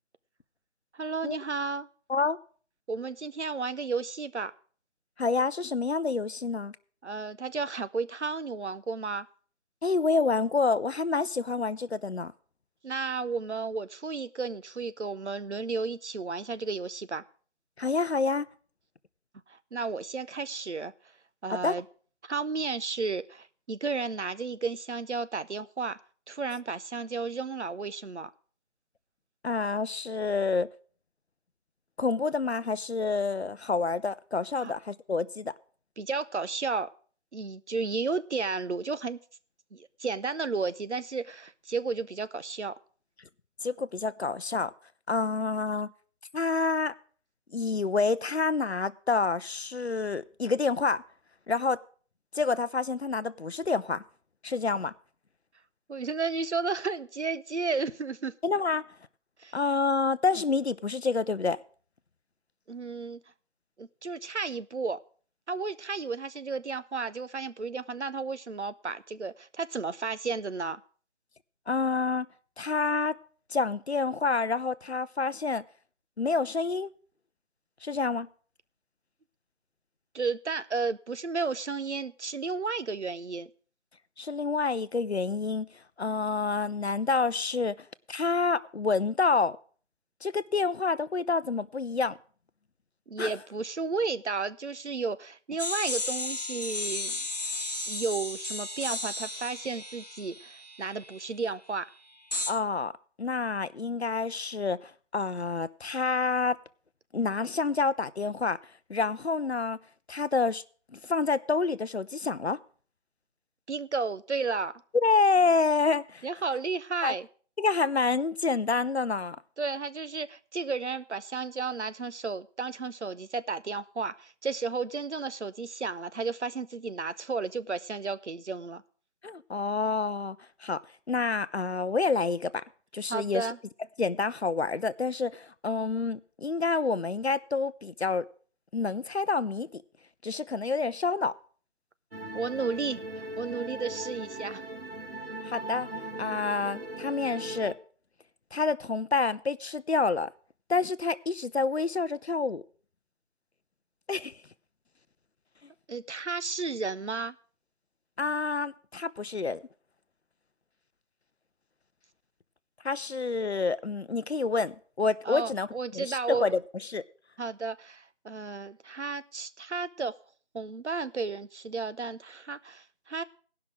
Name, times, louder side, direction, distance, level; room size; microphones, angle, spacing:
voice 1, 0.9-1.9 2.9-4.5 7.0-9.3 12.8-17.2 19.5-20.9 21.4-21.8 22.2-26.0 26.3-28.3 34.6-34.7 36.0-36.9 37.3-39.2 39.7-42.8 55.9-58.3 59.4-59.6 62.7-63.2 63.8-65.0 65.5-70.8 80.1-83.5 93.1-97.2 97.9-101.9 113.7-114.7 116.2-117.3 119.6-128.8 133.1-133.6 142.3-144.6 155.9-157.3 165.2-166.6 167.4-170.1 170.5-173.2, right 4 dB, 70° right, 0.7 m, -33 dB
voice 2, 5.2-6.8 9.8-12.3 17.8-18.5 21.6-21.8 29.4-30.7 32.0-35.5 43.6-44.7 45.1-45.9 46.3-46.9 47.5-51.0 51.5-51.8 52.3-54.0 54.4-54.9 58.4-58.8 59.5-61.6 71.7-72.3 72.6-73.2 73.5-75.6 76.2-76.9 77.8-78.3 84.2-85.7 86.0-89.6 90.2-92.2 93.2-93.3 102.5-102.9 103.2-106.6 107.1-108.6 108.9-109.8 110.1-110.6 110.9-112.6 115.0-116.2 117.0-117.1 117.6-119.4 129.2-130.4 130.6-130.8 131.1-132.6 132.9-133.5 134.0-138.3 138.7-139.8 140.2-141.3 145.4-145.9 146.2-147.7 148.5-150.3 150.7-152.6 154.1-154.3 158.2-159.6 162.8-165.7 165.9-167.0, left 4 dB, 65° left, 0.5 m, -28 dB
sound 1, 95.6-101.3 102.3-102.5, left 2 dB, 35° left, 1.2 m, -34 dB
sound 2, 142.1-147.7, right 1 dB, 55° right, 1.3 m, -39 dB
16.5 x 5.8 x 6.1 m
figure-of-eight pair, 175°, 35 cm